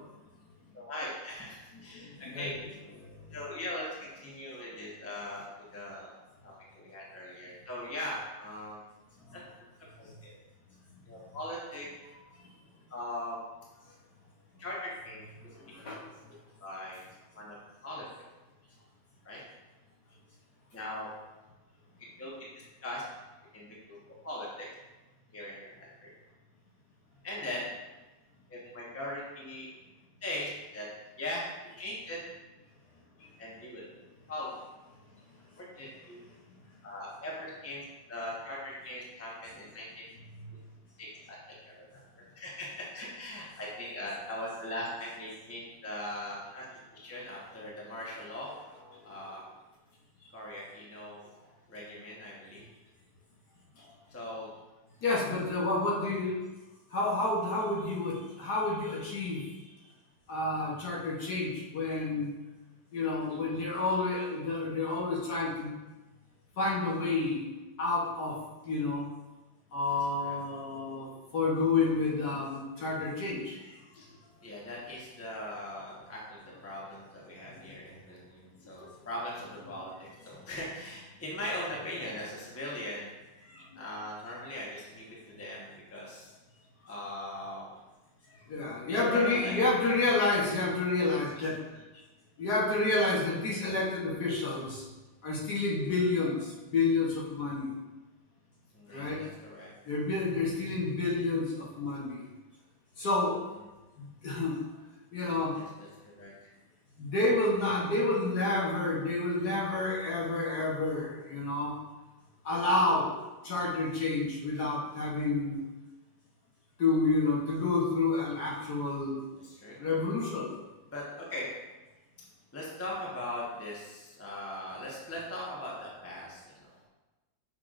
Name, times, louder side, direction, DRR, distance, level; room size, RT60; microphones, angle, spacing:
voice 1, 0.7-2.5 3.3-5.5 5.7-6.1 6.4-8.8 9.3-9.4 10.0-10.3 11.1-11.9 12.9-13.4 14.6-15.2 16.6-17.0 17.3-17.6 17.8-18.1 19.2-19.4 20.7-21.1 22.2-22.5 22.8-23.0 23.5-24.0 24.2-24.7 25.3-25.7 26.0-26.1 27.2-27.7 28.5-29.7 30.2-30.9 31.2-31.5 31.8-32.2 33.4-33.8 34.3-34.5 35.6-36.2 36.8-40.0 41.0-41.4 41.6-41.8 42.3-46.6 46.9-48.6 49.0-49.4 50.3-51.3 51.7-52.6 54.1-54.5 69.8-70.4 73.5-74.1 74.4-86.3 86.9-87.7 88.2-88.5 88.7-89.5 95.4-95.6 98.7-99.7 105.5-106.5 118.4-118.6 119.3-119.8 120.9-121.5 122.5-126.9, left 1 dB, 10° left, -5 dB, 0.9 m, -40 dB
voice 2, 2.2-2.5 15.8-16.0 55.0-56.4 56.9-59.4 60.3-62.3 62.9-65.8 66.6-67.5 67.8-68.4 68.6-69.1 69.7-73.6 88.5-91.6 92.4-94.8 95.2-97.7 98.9-99.2 99.9-102.2 103.0-103.4 104.0-104.6 105.1-105.6 107.0-111.7 112.4-113.2 113.4-115.6 116.8-119.2 119.8-120.5, left 3 dB, 60° left, -4 dB, 1.6 m, -29 dB
6.5 x 5.9 x 2.5 m, 1.1 s
omnidirectional pair, 2.0 m